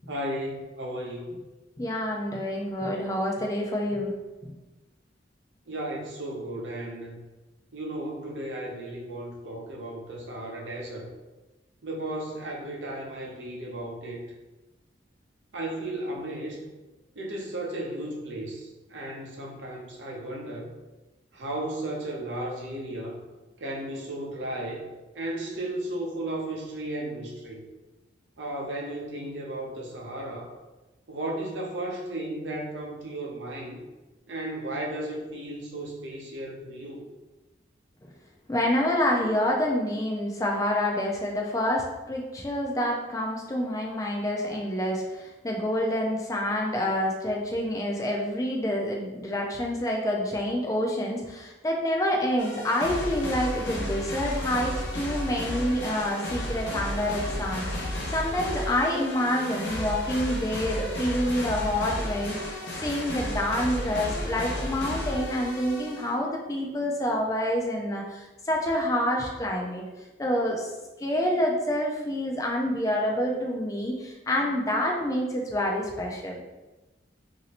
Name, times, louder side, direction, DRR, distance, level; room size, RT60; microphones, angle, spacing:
voice 1, 0.1-1.3 5.7-7.2 7.7-11.1 11.8-14.2 15.5-16.7 17.1-20.7 21.3-23.2 23.6-24.9 25.1-27.7 28.4-30.5 31.1-33.8 34.3-37.0, right 1 dB, 80° right, -2 dB, 0.7 m, -34 dB
voice 2, 1.8-4.1 4.4-4.6 38.0-38.1 38.5-69.8 70.2-70.7 71.0-76.4, left 1 dB, 20° left, -1 dB, 0.4 m, -27 dB
sound 1, 52.4-66.1, left 1 dB, 75° left, 0.7 m, -33 dB
3.0 x 2.7 x 2.8 m, 1.1 s
head